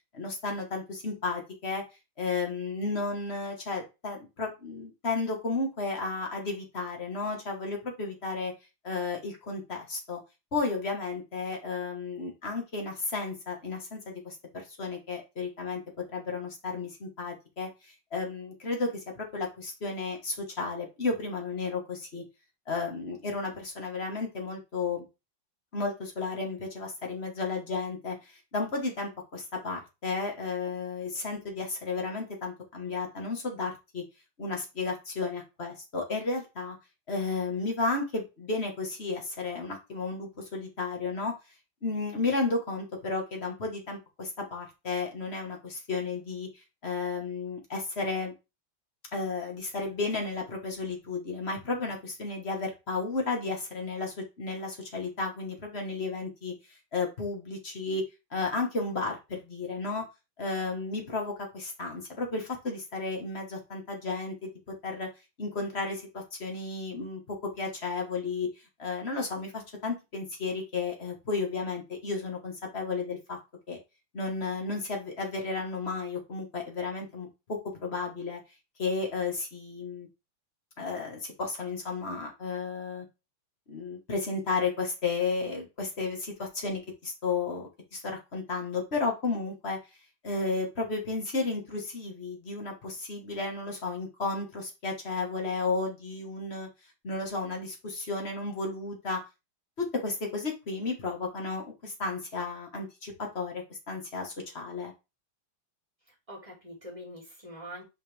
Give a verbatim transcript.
non stanno tanto simpatiche, ehm, non cioè te pro mhmm, tendo comunque a ad evitare, no, cioè voglio proprio evitare, uhm, il contesto. Poi ovviamente, uhm, anche in assenza in assenza di queste persone che teoricamente potrebbero non starmi simpatiche, ehm, credo che sia proprio la questione sociale. Io prima non ero così, uhm, ero una persona veramente molto molto solare, mi piaceva stare in mezzo alla gente. Da un po' di tempo a questa parte, ehm, sento di essere veramente tanto cambiata, non so darti una spiegazione a questo e in realtà, ehm, mi va anche bene così essere un attimo un lupo solitario, no, mhmm, mi rendo conto però che da un po' di tempo a questa parte non è una questione di, ehm, essere ehm, di stare bene nella propria solitudine, ma è proprio una questione di aver paura di essere nella so nella socialità, quindi proprio negli eventi, ehm, pubblici, ehm, anche un bar per dire, no, ehm, mi provoca quest'ansia. Proprio il fatto di stare in mezzo a tanta gente, di poter incontrare situazioni, mhmm, poco piacevoli, ehm, non lo so, mi faccio tanti pensieri che, ehm, poi ovviamente io sono consapevole del fatto che non non si avve avvereranno mai o comunque è veramente m poco probabile che, uhm, si mhmm, ehm, si possano insomma, uhm, mhmm, presentare queste queste situazioni che ti sto che ti sto raccontando, però comunque, ehm, proprio i pensieri intrusivi di una possibile, non lo so, incontro spiacevole o di un non lo so, una discussione non voluta, tutte queste cose qui mi provocano quest'ansia anticipatoria, quest'ansia sociale. Ho capito benissimo. An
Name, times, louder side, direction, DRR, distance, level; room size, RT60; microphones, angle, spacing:
voice 1, 0.1-1.8 2.2-8.5 8.8-10.2 10.5-15.8 16.1-22.2 22.7-25.0 25.7-34.0 34.4-36.8 37.1-41.3 41.8-46.5 46.8-48.3 49.1-56.5 56.9-58.0 58.3-60.0 60.4-65.1 65.4-68.5 68.8-73.4 73.7-73.8 74.1-78.4 78.8-80.1 80.8-83.0 83.7-89.8 90.2-96.7 97.0-99.2 99.8-104.9, left 3 dB, 35° left, 2 dB, 1.7 m, -33 dB
voice 2, 106.1-107.8, equal, 15° right, -3 dB, 3.3 m, -44 dB
5.8 x 5.1 x 3.5 m, 0.26 s
omnidirectional pair, 2.2 m